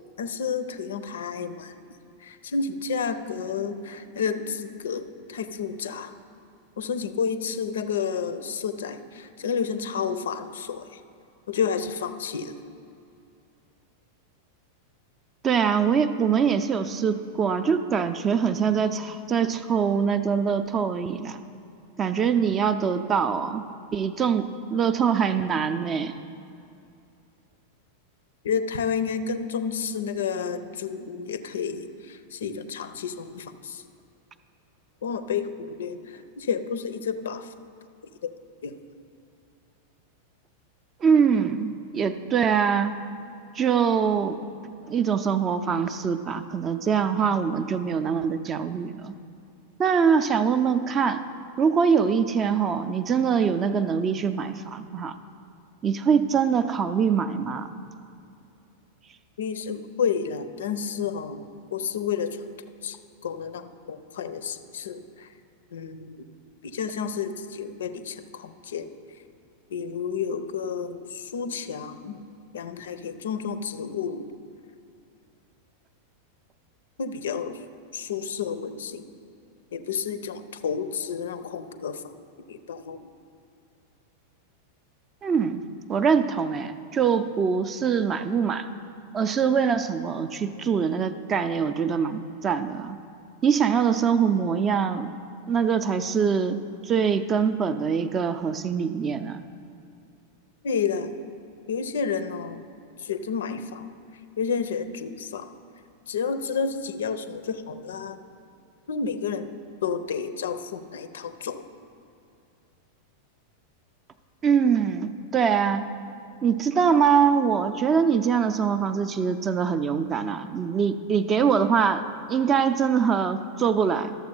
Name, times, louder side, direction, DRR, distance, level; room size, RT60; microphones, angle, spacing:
voice 1, 0.2-1.7 2.2-6.1 6.8-10.8 11.5-12.6 28.4-33.8 35.0-37.5 38.2-38.3 38.6-38.8 59.4-61.4 61.7-62.4 62.8-63.0 63.2-65.3 65.7-66.3 66.6-68.9 69.7-72.2 72.5-74.3 77.0-77.6 77.9-79.0 79.7-82.0 82.5-83.1 100.6-101.1 101.7-102.6 103.0-103.9 104.4-105.5 106.1-108.2 108.9-109.5 109.8-111.6, left 6 dB, 60° left, 11 dB, 0.5 m, -30 dB
voice 2, 15.4-21.4 22.0-23.6 23.9-26.1 41.0-43.0 43.5-44.4 44.9-49.1 49.8-51.2 51.6-55.1 55.8-57.7 85.2-85.6 85.9-88.7 89.1-93.0 93.4-95.1 95.5-96.6 96.8-99.5 114.4-115.8 116.4-122.0 122.3-124.1, right 6 dB, 25° right, 11 dB, 0.4 m, -23 dB
12.0 x 7.2 x 3.8 m, 2.5 s
figure-of-eight pair, 90°, 0 cm